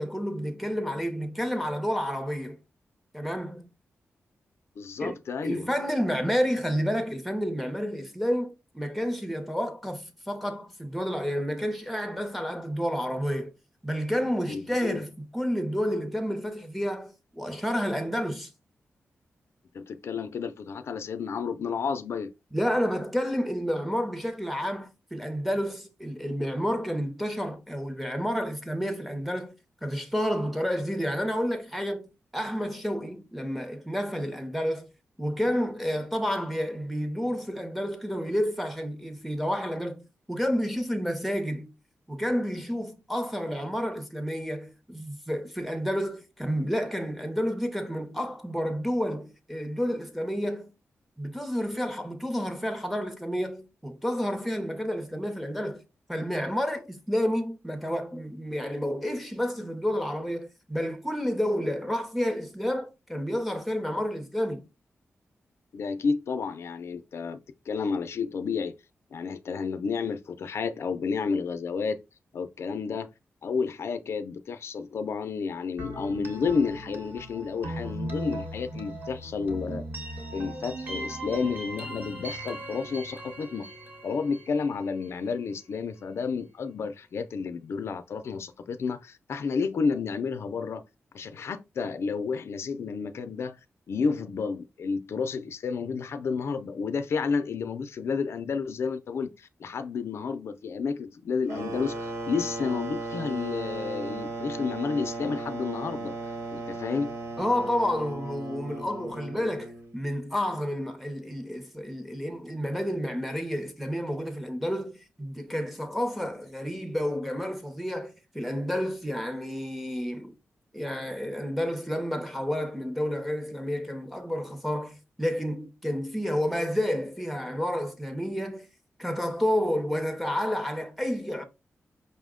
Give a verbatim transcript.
ده كله بنتكلم عليه، بنتكلم على دول عربيه. تمام. بالظبط، ايوه. الفن المعماري، خلي بالك، الفن المعماري الاسلامي ما كانش بيتوقف فقط في الدول الع- يعني ما كانش قاعد بس على قد الدول العربيه، بل كان مشتهر في كل الدول اللي تم الفتح فيها، واشهرها الاندلس. انت بتتكلم كده الفتوحات على سيدنا عمرو بن العاص بقى. لا، انا بتكلم المعمار بشكل عام في الاندلس. ال- المعمار كان انتشر، او العماره الاسلاميه في الاندلس كانت اشتهرت بطريقه شديده. يعني انا اقول لك حاجه، احمد شوقي لما اتنفى للاندلس، وكان آه، طبعا بي- بيدور في الاندلس كده ويلف عشان في ضواحي الاندلس، وكان بيشوف المساجد، وكان بيشوف اثر العماره الاسلاميه في, في الاندلس. كان لا كان الاندلس دي كانت من اكبر الدول الدول الاسلاميه، بتظهر فيها الح... بتظهر فيها الحضاره الاسلاميه، وبتظهر فيها المكانه الاسلاميه في الاندلس. فالمعمار الاسلامي ما تو... م- يعني ما وقفش بس في الدول العربيه، بل كل دوله راح فيها الاسلام كان بيظهر فيها المعمار الاسلامي. ده اكيد طبعا، يعني انت بتتكلم على شيء طبيعي. يعني انت لما بنعمل فتوحات او بنعمل غزوات او الكلام ده، اول حاجه كانت بتحصل طبعا، يعني من او من ضمن الحاجات، ما نجيش نقول اول حاجه، من ضمن الحاجات اللي بتحصل في الفتح الاسلامي ان احنا بندخل تراثنا وثقافتنا. طالما بنتكلم على المعمار الاسلامي فده من اكبر الحاجات اللي بتدل على تراثنا وثقافتنا. فاحنا ليه كنا بنعملها بره؟ عشان حتى لو احنا سيبنا المكان ده يفضل التراث الاسلامي موجود لحد النهارده. وده فعلا اللي موجود في بلاد الاندلس زي ما انت قلت. لحد النهارده في اماكن في بلاد الاندلس لسه موجود فيها ال- التاريخ المعماري الاسلامي لحد النهارده. انت فاهم؟ اه طبعا. ومن اقوى، خلي بالك، من اعظم الم... ال- ال- الس- ال- ال- المباني المعماريه الاسلاميه موجوده في الاندلس. دي كانت ثقافه غريبه وجمال فظيع في الاندلس. يعني يعني الاندلس لما تحولت من دوله غير اسلاميه كان من اكبر الخسائر، لكن كان فيها وما زال فيها عماره اسلاميه كتطول وتتعالى على اي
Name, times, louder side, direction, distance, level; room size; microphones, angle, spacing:
voice 1, 0.0-2.6 3.1-3.6 5.0-5.2 5.4-13.5 13.8-18.5 22.5-29.5 29.8-34.9 35.2-40.0 40.3-41.7 42.1-50.7 51.2-55.8 56.1-64.6 107.4-120.3 120.7-128.7 129.0-131.5, equal, ahead, 0.6 m, -30 dB
voice 2, 4.8-5.7 14.5-15.0 19.7-22.3 65.7-67.4 67.7-68.7 69.1-72.0 72.3-73.1 73.4-79.8 80.3-83.7 84.0-90.8 91.1-93.6 93.9-106.1 106.5-107.1, left 5 dB, 65° left, 0.4 m, -31 dB
sound 1, 75.8-85.5, right 1 dB, 40° right, 1.0 m, -38 dB
sound 2, 101.5-110.0, right 2 dB, 75° right, 1.3 m, -36 dB
5.3 x 2.1 x 3.6 m
wide cardioid pair, 175°, 5 cm